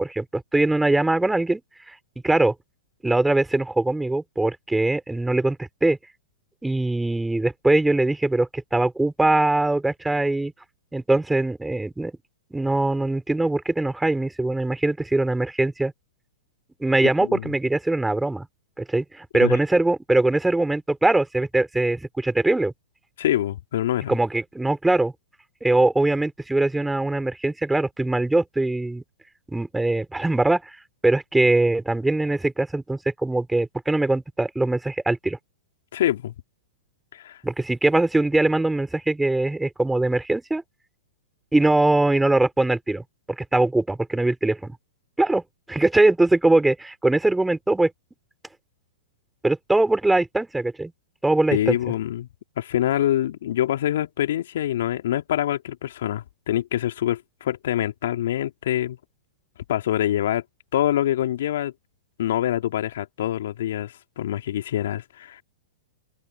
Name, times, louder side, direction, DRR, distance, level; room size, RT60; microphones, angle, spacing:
voice 1, 0.0-1.6 2.2-2.5 3.0-6.0 6.6-10.5 10.9-12.1 12.5-15.9 16.8-18.5 18.8-22.7 24.1-25.1 25.6-29.0 29.5-30.6 31.0-35.4 37.4-40.6 41.5-43.0 43.4-44.8 45.2-45.4 45.7-47.9 49.4-50.9 51.2-51.8, right 2 dB, 5° right, 4.4 m, -22 dB
voice 2, 23.2-24.2 35.9-36.3 37.1-37.4 51.5-52.3 52.6-59.0 59.7-60.4 60.7-61.7 62.2-65.4, left 12 dB, 65° left, 2.9 m, -25 dB
open air
figure-of-eight pair, 105°, 0 cm